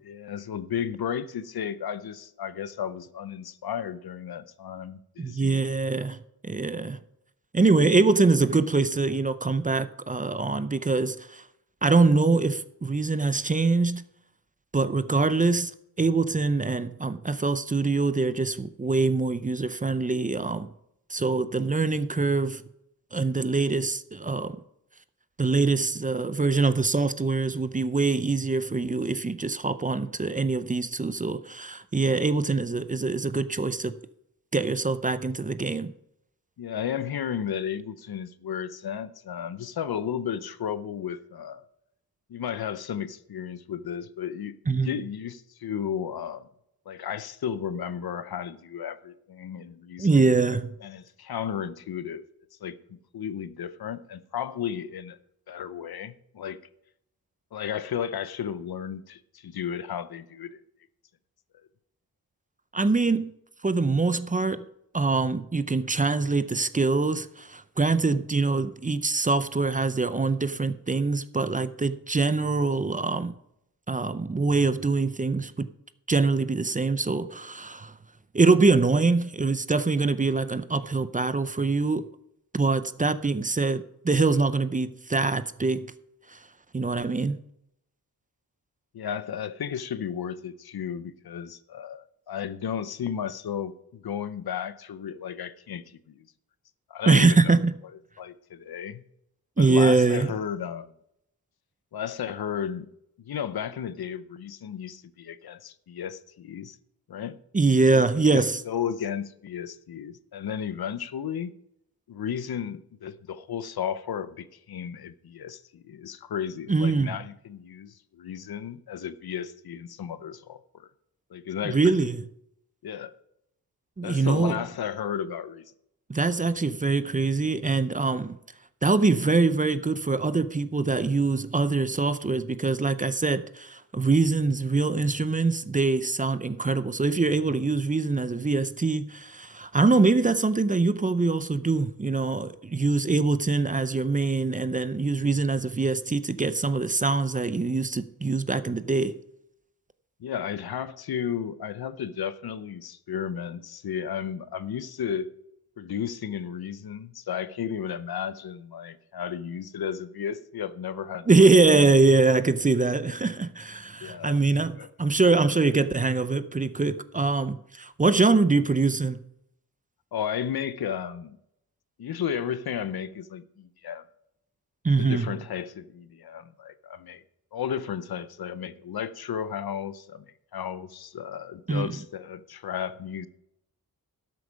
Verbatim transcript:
Yeah, so big break to take. I just, I guess I was uninspired during that time. Yeah, yeah. Anyway, Ableton is a good place to, you know, come back uh, on because I don't know if Reason has changed, but regardless, Ableton and um, F L Studio, they're just way more user friendly. Um, so the learning curve and the latest uh, the latest uh, version of the softwares would be way easier for you if you just hop on to any of these two. So yeah, Ableton is a is a is a good choice to get yourself back into the game. Yeah, I am hearing that Ableton is where it's at. Um, just having a little bit of trouble with. Uh, you might have some experience with this, but you mm-hmm. get used to. Um, like I still remember how to do everything in Reason. Yeah, and it's counterintuitive. It's like completely different, and probably in a better way. Like, like I feel like I should have learned to, to do it how they do it in Ableton instead. I mean, for the most part, um, you can translate the skills. Granted, you know, each software has their own different things, but like the general um, um, way of doing things would generally be the same. So it'll be annoying. It's definitely going to be like an uphill battle for you. But that being said, the hill's not going to be that big. You know what I mean? Yeah, I, th- I think it should be worth it too because uh, I don't see myself going back to re- like I can't keep using it. I don't even know what it's like today. But last I Yeah. heard, um, last I heard, you know, back in the day, Reason used to be against V S Ts, right? Yeah. It was Yes. so against V S Ts, and then eventually, Reason the, the whole software became a V S T. It's crazy. Like now Mm. you can use Reason as a V S T in some other software. Like, isn't that crazy? Really? Yeah, that's You the know, last I heard about Reason. that's actually very crazy, and um, that would be very, very good for other people that use other softwares because, like I said, Reason's real instruments, they sound incredible. So if you're able to use Reason as a V S T, I don't know, maybe that's something that you probably also do, you know, use Ableton as your main and then use Reason as a V S T to get some of the sounds that you used to use back in the day. Yeah, I'd have to I'd have to definitely experiment. See, I'm I'm used to producing in Reason, so I can't even imagine like how to use it as a V S T. I've never had to like Yeah, yeah, I can see that. I yeah. mean, I, I'm sure I'm sure you get the hang of it pretty quick. Um, what genre do you produce in? Oh, I make um usually everything I make is like E D M. The Mm-hmm. different types of E D M. Like I make all different types. Like I make electro house, I make house, uh, Mm. dubstep, trap music.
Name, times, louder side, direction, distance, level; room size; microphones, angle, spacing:
voice 1, 0.0-5.6 36.6-41.7 42.3-46.5 46.9-50.4 50.8-52.2 52.6-52.8 53.1-55.2 55.5-56.6 57.5-60.6 88.9-96.3 96.9-97.6 98.2-99.0 99.6-100.9 101.9-102.9 103.2-106.8 107.1-107.4 107.9-111.5 112.1-120.9 121.3-122.1 122.8-123.1 124.0-125.7 150.2-155.3 155.8-161.5 164.0-164.4 164.8-164.9 170.1-171.4 172.0-174.0 175.0-177.2 177.5-180.2 180.5-183.3, left 8 dB, 80° left, 0.7 m, -33 dB
voice 2, 5.2-7.0 7.5-11.4 11.8-14.0 14.7-15.7 16.0-20.7 21.1-22.6 23.1-24.6 25.4-33.9 34.5-35.9 44.7-44.9 50.0-50.7 62.7-63.3 63.6-64.6 64.9-73.3 73.9-75.7 76.1-77.9 78.3-82.1 82.5-85.9 86.3-86.4 86.7-87.4 97.1-97.7 99.6-100.3 107.5-108.6 116.7-117.2 121.6-122.2 124.0-124.6 126.1-128.4 128.8-149.2 161.3-169.2 174.8-175.4 181.7-181.9, right 3 dB, 20° right, 0.5 m, -24 dB
12.5 x 7.8 x 5.2 m
wide cardioid pair, 110°, 37 cm